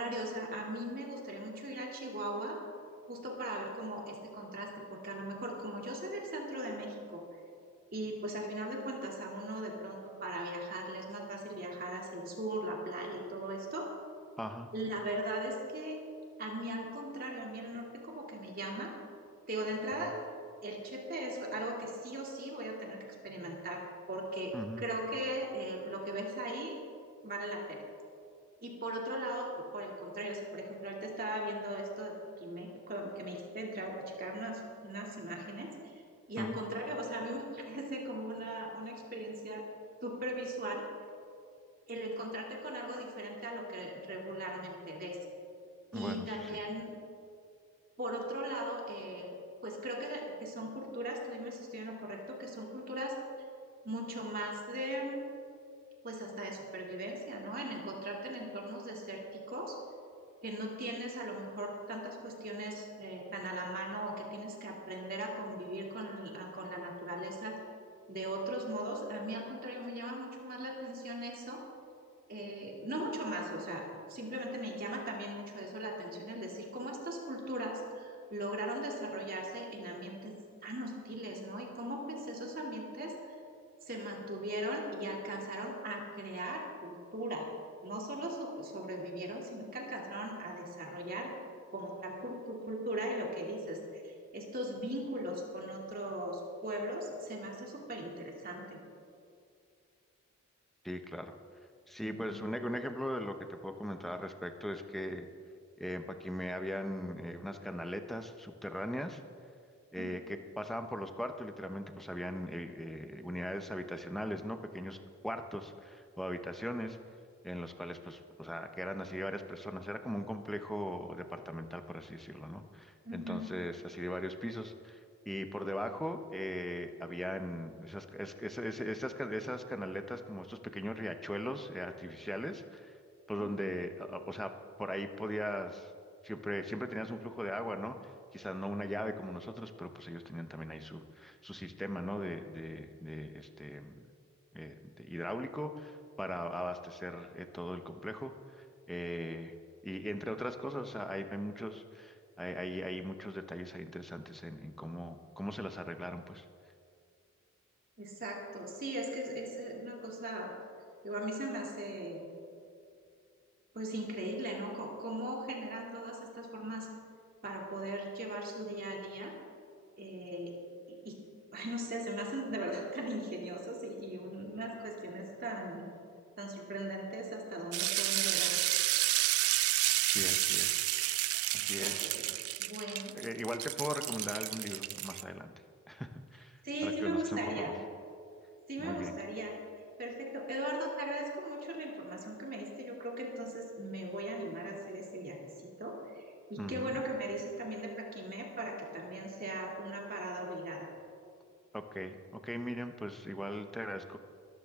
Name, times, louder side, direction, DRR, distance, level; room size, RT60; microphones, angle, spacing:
voice 1, 0.0-2.6 3.1-7.2 7.9-13.9 14.7-16.0 16.4-18.9 19.5-20.2 20.6-23.8 24.1-26.8 27.2-27.8 28.6-35.9 36.3-39.6 40.0-40.8 41.9-45.2 45.9-46.9 48.0-49.4 49.6-53.1 53.8-55.2 56.0-59.7 60.4-67.6 68.1-71.6 72.3-83.2 83.9-87.5 87.8-91.3 91.7-98.8 102.0-102.5 110.0-110.1 123.0-123.5 133.4-133.5 158.0-160.5 161.0-162.3 163.7-166.9 167.4-169.3 170.0-170.5 171.0-171.2 171.5-175.9 176.4-178.5 181.6-182.1 182.6-183.2 186.6-187.8 188.7-189.5 190.0-196.2 196.5-200.9, right 1 dB, 40° right, -1 dB, 2.5 m, -39 dB
voice 2, 14.4-14.7 24.5-24.8 36.4-36.6 45.9-46.6 100.8-101.4 101.9-105.3 105.8-109.2 109.9-115.0 115.2-117.0 117.4-125.0 125.3-133.0 133.3-134.5 134.8-135.9 136.2-144.1 144.5-149.5 149.8-156.5 180.1-180.8 181.5-182.4 183.1-187.7 188.8-189.2 196.6-197.0 201.7-202.2 202.4-204.2, equal, ahead, 6 dB, 0.7 m, -40 dB
sound 1, 177.7-185.2, right 17 dB, 85° right, 0.4 m, -31 dB
21.0 x 13.5 x 3.6 m, 2.4 s
head